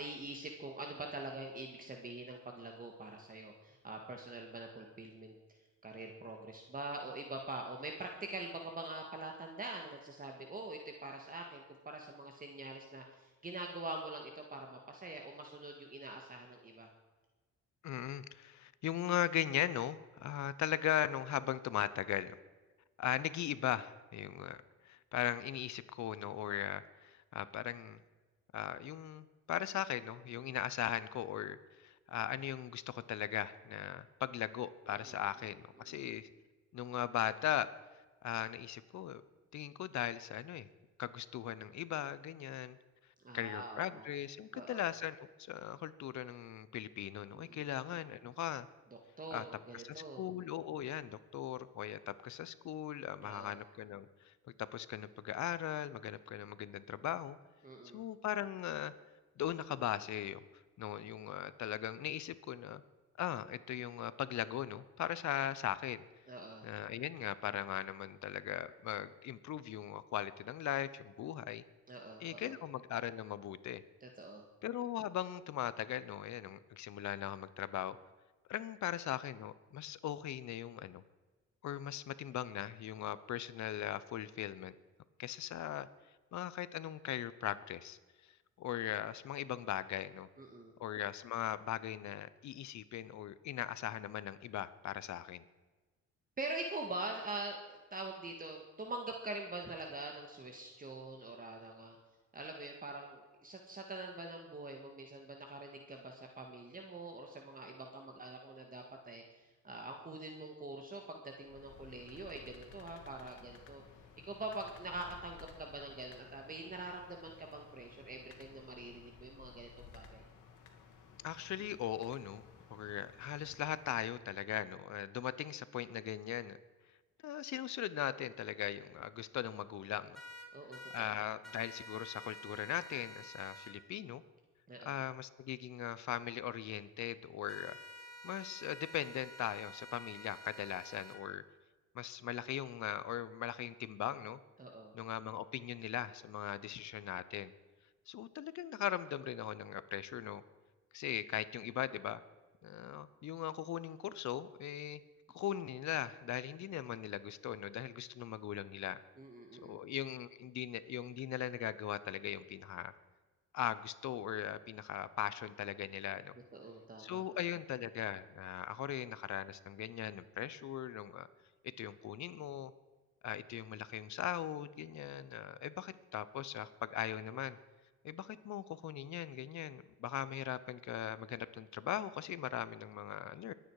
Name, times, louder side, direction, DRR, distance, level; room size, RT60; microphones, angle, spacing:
voice 1, 0.0-5.4 5.8-16.9 34.9-35.2 35.8-36.1 43.2-44.1 44.5-44.8 47.3-47.6 49.2-50.2 53.2-53.5 57.6-58.0 66.3-66.7 71.9-72.5 74.0-74.4 90.4-90.7 96.4-102.0 102.3-113.8 114.2-120.2 130.5-131.1 134.7-135.0 144.6-144.9 159.2-159.8 166.5-167.2, right 2 dB, 30° right, 3 dB, 1.7 m, -45 dB
voice 2, 17.8-22.3 23.0-28.0 28.5-36.3 36.7-37.7 38.2-39.2 39.5-40.7 41.0-42.8 43.3-48.7 49.3-49.4 49.7-54.3 54.7-57.4 57.9-58.9 59.4-60.4 60.8-62.8 63.2-66.0 66.6-71.6 72.2-73.8 74.6-78.0 78.5-81.0 81.6-84.7 85.2-85.9 86.3-88.0 88.6-90.3 90.8-95.4 121.2-122.4 122.7-126.6 127.2-130.2 130.9-134.2 134.8-137.8 138.2-141.4 141.9-144.4 144.9-147.5 148.1-150.4 150.9-152.2 152.6-155.0 155.3-159.0 159.5-162.9 163.5-166.4 167.0-171.3 171.8-172.7 173.2-177.6 178.0-183.5, left 12 dB, 70° left, 16 dB, 0.8 m, -39 dB
sound 1, 111.4-124.4, left 6 dB, 85° left, 2.0 m, -58 dB
sound 2, 130.1-131.0 131.4-133.7 137.5-141.2, left 1 dB, ahead, 3.8 m, -51 dB
22.5 x 9.2 x 4.8 m, 1.3 s
cardioid pair, 90°, 30 cm